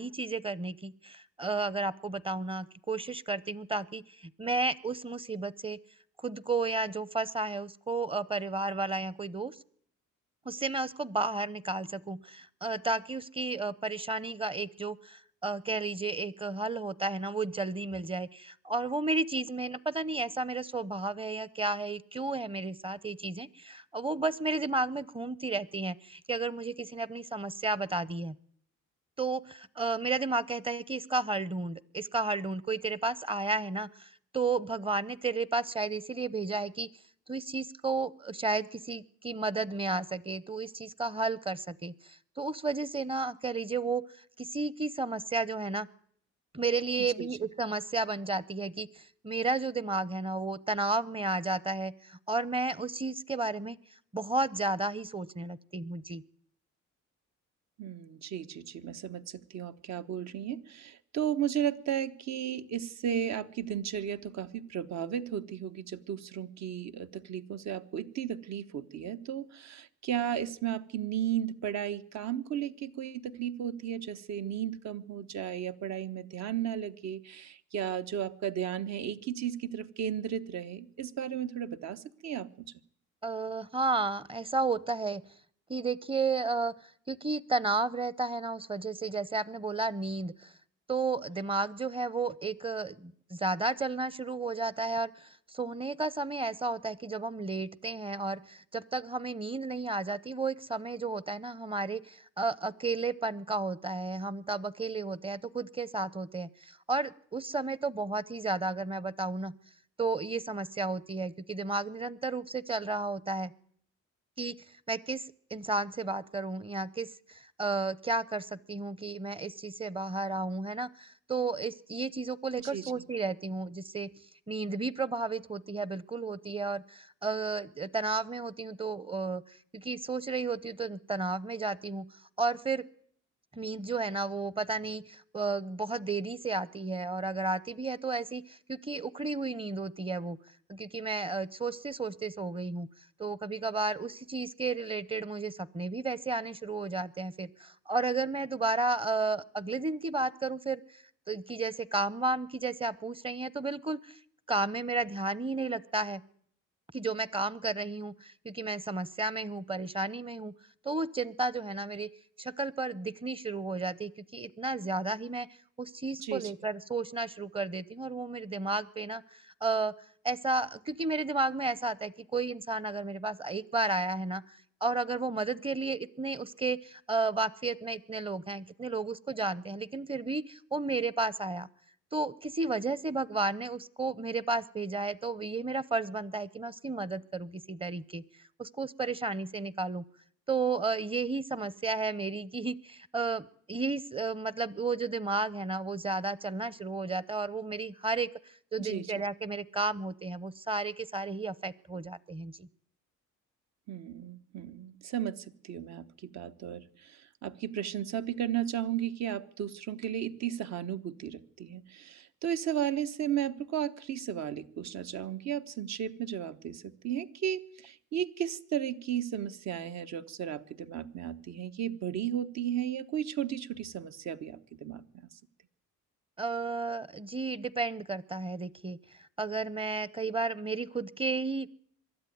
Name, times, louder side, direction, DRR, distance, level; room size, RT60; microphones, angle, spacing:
voice 1, 0.0-5.8 6.2-9.6 10.5-28.3 29.2-36.9 37.3-44.0 44.4-45.9 46.5-53.8 54.1-56.2 83.2-85.2 85.7-86.7 87.1-90.5 90.9-109.5 110.0-113.5 114.4-114.6 114.9-124.1 124.5-132.1 132.4-132.8 133.5-140.4 140.7-142.9 143.2-151.0 151.3-154.2 154.5-156.2 156.9-160.5 160.8-162.1 162.4-165.5 165.8-169.9 170.2-181.7 182.1-188.2 188.6-190.0 190.5-202.7 226.4-231.7, right 3 dB, 20° right, 19 dB, 0.8 m, -33 dB
voice 2, 57.8-82.5 122.6-122.9 166.2-166.5 198.8-199.2 203.9-225.0, right 10 dB, 60° right, 12 dB, 1.1 m, -34 dB
22.5 x 13.0 x 9.3 m, 0.62 s
cardioid pair, 90°, 30 cm